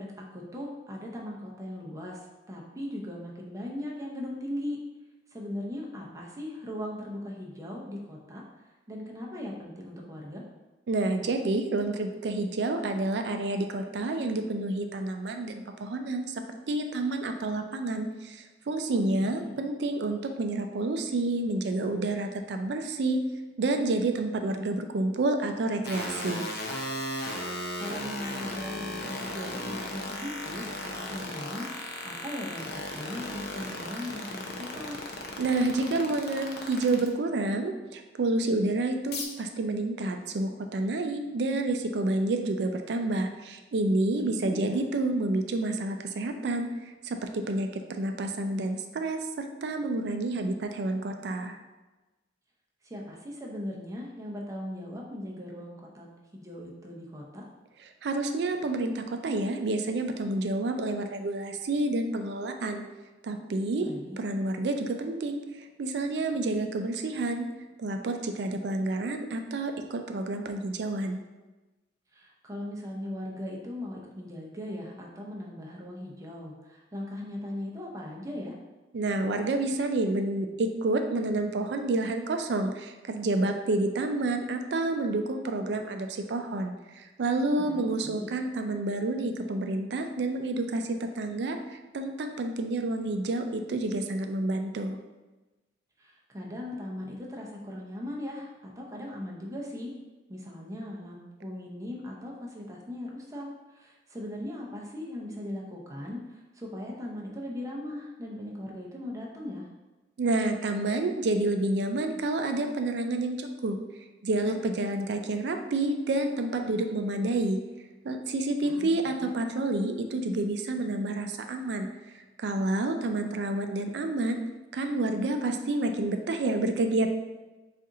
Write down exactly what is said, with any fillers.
Aku tuh ada taman kota yang luas, tapi juga makin banyak yang gedung tinggi. Sebenarnya apa sih ruang terbuka hijau di kota dan kenapa ya penting untuk warga? Nah, jadi ruang terbuka hijau adalah area di kota yang dipenuhi tanaman dan pepohonan seperti taman atau lapangan. Fungsinya penting untuk menyerap polusi, menjaga udara tetap bersih, dan jadi tempat warga berkumpul atau rekreasi. Kalau misalnya ruang hijau bertambah sedikit, biasanya apa ya dampaknya untuk lingkungan dan kesehatan? Nah, jika ruang hijau berkurang, polusi udara itu pasti meningkat, suhu kota naik, dan risiko banjir juga bertambah. Ini bisa jadi tuh memicu masalah kesehatan, seperti penyakit pernapasan dan stres, serta mengurangi habitat hewan kota. Siapa sih sebenarnya yang bertanggung jawab menjaga ruang kota hijau itu di kota? Harusnya pemerintah kota ya biasanya bertanggung jawab lewat regulasi dan pengelolaan. Tapi Baik. peran warga juga penting, misalnya menjaga kebersihan, melapor jika ada pelanggaran, atau ikut program penghijauan. Kalau misalnya warga itu mau ikut menjaga ya atau menambah ruang hijau, langkah nyatanya itu apa aja ya? Nah, warga bisa nih men- ikut menanam pohon di lahan kosong, kerja bakti di taman, atau mendukung program adopsi pohon. Lalu Menarik tuh. mengusulkan taman baru nih ke pemerintah dan mengedukasi tetangga tentang pentingnya ruang hijau itu juga sangat membantu. Kadang taman itu terasa kurang nyaman ya, atau kadang aman juga sih. Misalnya lampu minim atau fasilitasnya yang rusak. Sebenarnya apa sih yang bisa dilakukan supaya taman itu lebih ramah dan banyak warga itu mau datang ya? Nah, taman jadi lebih nyaman kalau ada penerangan yang cukup, jalur pejalan kaki yang rapi, dan tempat duduk memadai. Eh, C C T V atau Ah, patroli itu juga bisa menambah rasa aman. Kalau taman terawat dan aman, kan warga pasti makin betah ya berkegiatan.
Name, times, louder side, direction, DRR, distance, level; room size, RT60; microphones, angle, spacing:
voice 1, 0.0-4.8 5.3-8.4 8.9-10.4 19.0-19.6 27.4-35.0 44.2-44.8 52.8-57.4 63.8-64.2 72.1-78.6 87.6-87.7 88.0-88.3 96.0-99.9 100.3-109.7 118.6-119.3, left 1 dB, 20° right, -2 dB, 0.6 m, -39 dB
voice 2, 10.9-23.2 23.6-26.5 35.4-51.6 57.8-62.8 63.2-63.9 64.2-67.5 67.8-71.2 78.9-95.0 110.2-113.8 114.2-117.6 118.0-121.9 122.4-124.4 124.7-127.1, right 2 dB, 65° right, 6 dB, 0.4 m, -29 dB
sound 1, 25.8-37.1 39.1-39.3, left 2 dB, 60° left, 0.6 m, -35 dB
4.1 x 2.5 x 3.7 m, 1.2 s
head